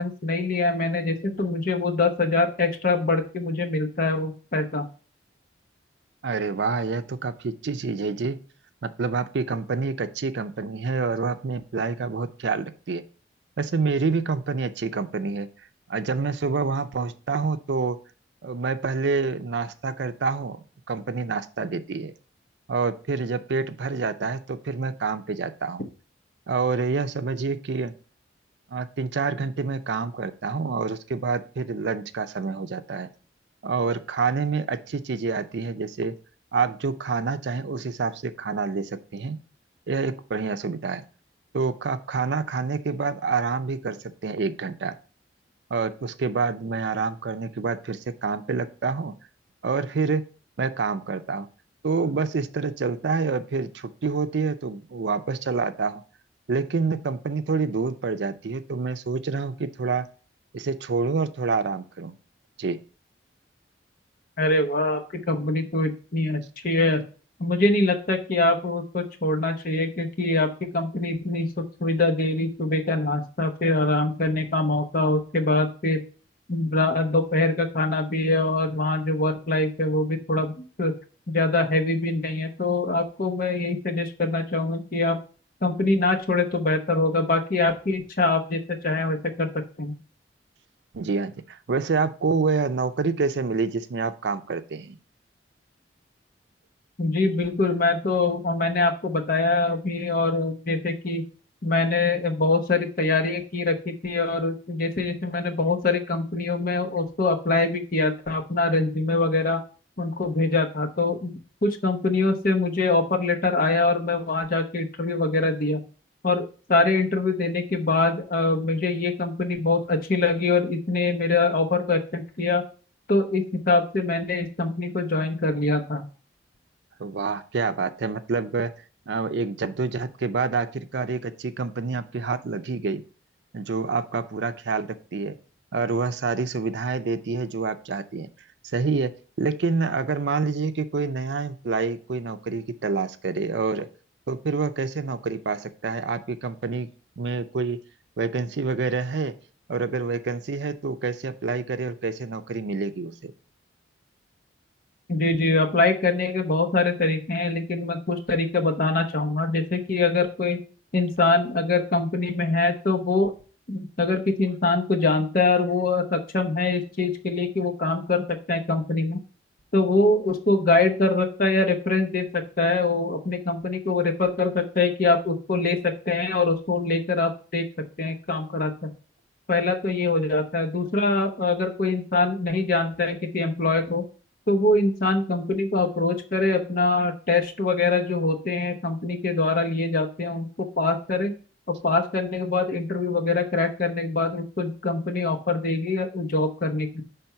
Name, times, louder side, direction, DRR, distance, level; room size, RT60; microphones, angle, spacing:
voice 1, 0.0-4.9 64.4-67.0 67.4-76.0 76.5-80.5 80.8-80.9 81.3-85.2 85.6-89.5 89.8-89.9 97.0-101.2 101.6-109.6 110.0-115.8 116.2-122.6 123.1-126.0 155.1-160.6 160.9-163.3 163.7-169.2 169.7-177.7 178.0-178.9 179.5-184.0 184.5-191.3 191.8-197.0, left 3 dB, 50° left, 5 dB, 0.8 m, -24 dB
voice 2, 6.2-8.4 8.8-13.0 13.6-15.5 15.9-18.0 18.4-22.1 22.7-25.8 26.5-27.9 28.7-33.1 33.6-36.2 36.5-39.4 39.9-41.0 41.5-45.0 45.7-49.1 49.6-50.2 50.6-51.5 51.8-56.0 56.5-60.1 60.5-62.1 62.6-62.8 90.9-95.0 127.0-128.7 129.1-133.0 133.5-135.4 135.7-138.3 138.7-139.1 139.4-143.9 144.3-146.9 147.2-147.8 148.2-149.4 149.7-153.3, right 4 dB, 80° right, 11 dB, 0.5 m, -27 dB
5.8 x 3.4 x 5.5 m, 0.37 s
head